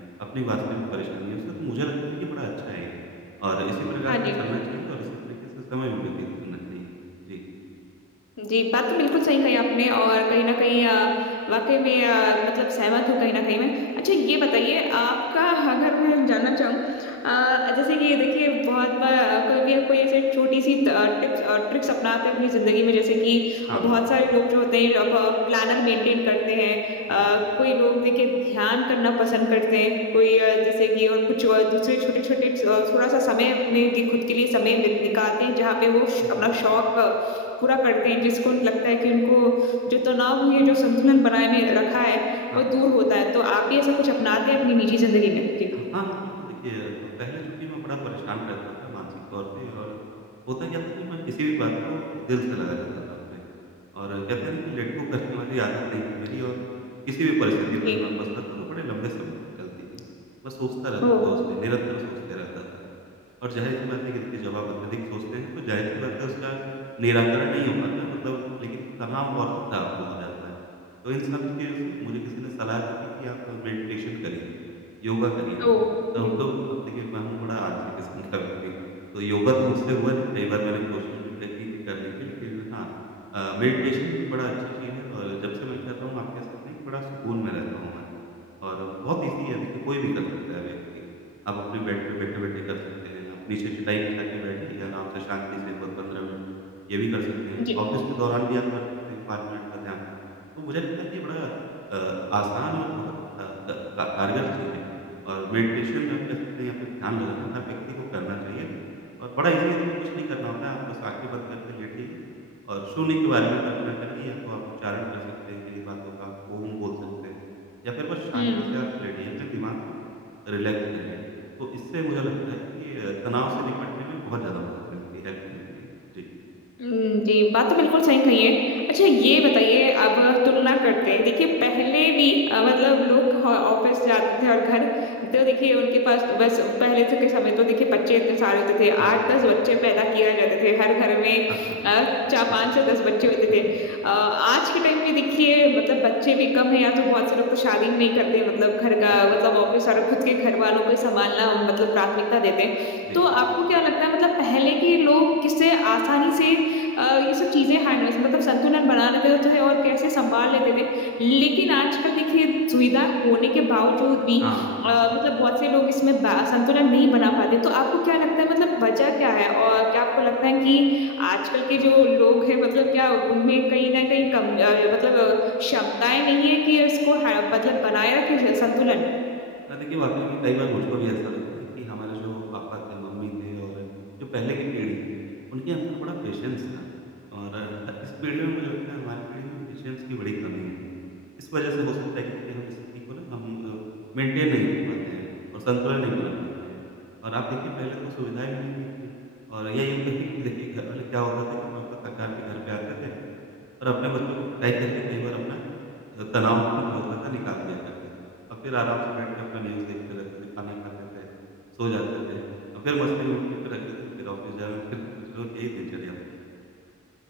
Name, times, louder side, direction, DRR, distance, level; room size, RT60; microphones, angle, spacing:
voice 1, 0.2-2.9 3.4-6.9 7.3-7.4 23.7-23.8 36.3-36.4 42.5-42.6 45.7-48.6 48.8-50.0 50.5-53.4 53.9-56.6 57.1-58.1 58.5-60.1 60.4-62.8 63.4-66.6 67.0-70.5 71.0-72.8 73.2-74.4 75.0-75.6 76.1-76.6 76.9-77.8 78.1-78.7 79.1-82.9 83.3-84.5 84.8-88.0 88.6-91.0 91.4-92.8 93.0-96.4 96.9-98.6 99.1-100.0 100.6-101.5 101.9-104.8 105.2-108.7 109.2-112.2 112.7-115.2 115.5-116.9 117.2-117.4 117.8-119.8 120.5-121.2 121.6-125.9 126.1-126.2 139.0-139.1 143.6-143.7 153.1-153.2 164.4-164.8 179.7-183.8 184.2-185.1 185.5-186.8 187.3-190.8 191.4-192.7 193.1-193.8 194.1-195.2 195.5-196.8 197.2-199.1 199.5-203.1 203.8-205.6 206.1-207.9 208.6-211.3 211.8-212.4 212.7-216.1, right 2 dB, 70° right, 1 dB, 1.1 m, -29 dB
voice 2, 8.4-37.1 37.6-42.2 42.5-45.7 57.9-58.0 61.0-61.2 75.6-75.9 76.2-76.4 97.6-97.8 118.3-118.6 126.8-141.5 141.8-164.4 164.8-179.0, left 3 dB, 80° left, 5 dB, 0.6 m, -20 dB
11.5 x 8.4 x 3.2 m, 2.6 s
head